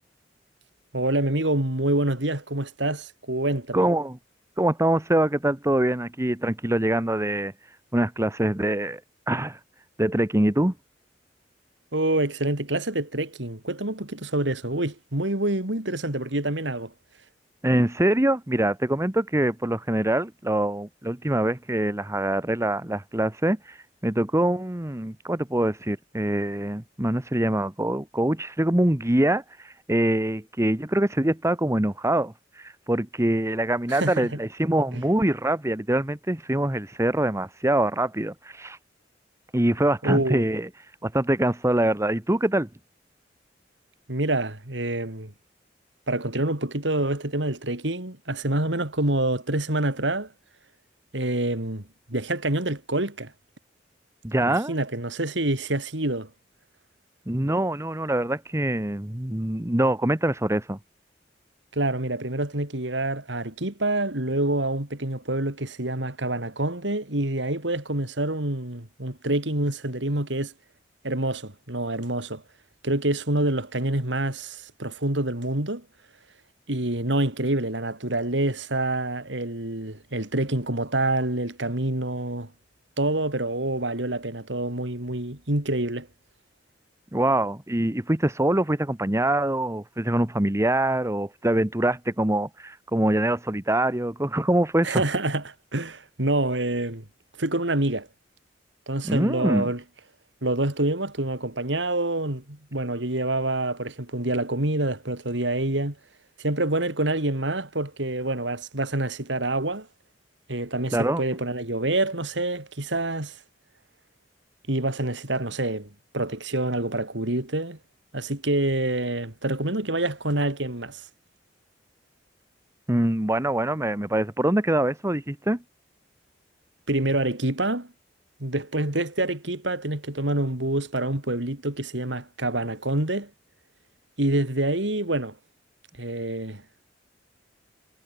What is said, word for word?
Hola, mi amigo, muy buenos días, ¿cómo estás? Cuéntame. ¿Cómo, cómo estamos, Seba? ¿Qué tal? ¿Todo bien? Aquí tranquilo llegando de unas clases de, ah, de trekking. ¿Y tú? Oh, excelente. Clase de trekking. Cuéntame un poquito sobre eso. Uy, muy, muy, muy interesante porque yo también hago. ¿En serio? Mira, te comento que por lo general, lo- la última vez que las agarré la- las clases, me tocó un, ¿cómo te puedo decir? Eh, bueno, no se le llama co- coach, sería como un guía, eh, que yo creo que ese día estaba como enojado, porque la caminata la, la hicimos muy rápida, literalmente subimos el cerro demasiado rápido. Y fue Uh, bastante, bastante cansado, la verdad. ¿Y tú qué tal? Mira, em, para continuar un poquito este tema del trekking, hace más o menos como tres semanas atrás em, viajé al cañón del Colca. ¿Ya? Imagínate, no sé si, si has ido. No, no, no, la verdad es que mm, no, coméntame sobre eso. Claro, mira, primero tiene que llegar a Arequipa, luego a un pequeño pueblo que se llama Cabanaconde y de ahí puedes comenzar un, un trekking, un senderismo que es hermoso, no hermoso. Creo que es uno de los cañones más profundos del mundo y no, increíble, la naturaleza, el, el trekking como tal, el camino, todo, pero oh, valió la pena, todo muy, muy increíble. Wow. ¿Y, y fuiste solo, fuiste acompañado, o fuiste con un familiar, o te aventuraste como, como llanero solitario? ¿Cómo, cómo fue eso? No, eh, fui con una amiga. Entonces lo- Mm, los dos estuvimos, estuvimos acompañados. Bueno, yo llevaba, por ejemplo, un día la comida, después otro día ella. Siempre es bueno ir con alguien más porque, bueno, vas, vas a necesitar agua. Eh, también se claro. puede poner a llover, no sé, quizás. Y vas a necesitar, no sé, protección, algo para cubrirte. Así que te recomiendo que vayas con alguien más. Mm, bueno, bueno, me, me parece. ¿Por dónde quedaba eso, dijiste? Primero Arequipa. Después desde Arequipa tienes que tomar un bus para un pueblito que se llama Cabanaconde. Y desde ahí, bueno, eh,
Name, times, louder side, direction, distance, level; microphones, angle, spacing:
voice 1, 0.9-3.8 11.9-16.9 33.9-34.3 34.9-35.0 40.0-40.4 44.1-45.3 46.1-50.3 51.1-51.8 52.1-53.3 54.4-56.3 61.7-70.5 71.0-72.4 72.8-75.8 76.7-82.5 83.0-86.1 94.8-97.0 97.4-98.1 98.9-99.8 100.4-106.0 106.4-109.9 110.5-113.4 114.7-117.8 118.1-121.0 126.9-127.9 128.4-133.3 134.2-135.4 136.0-136.6, right 1 dB, 80° right, 3.8 m, -27 dB
voice 2, 3.7-4.2 4.6-7.5 7.9-9.0 9.3-9.6 10.0-10.7 17.6-23.8 24.0-38.8 39.5-40.7 41.0-42.7 54.2-54.7 57.3-60.8 87.1-95.0 99.0-99.7 110.9-111.2 122.9-125.6, right 1 dB, 15° right, 1.3 m, -24 dB
head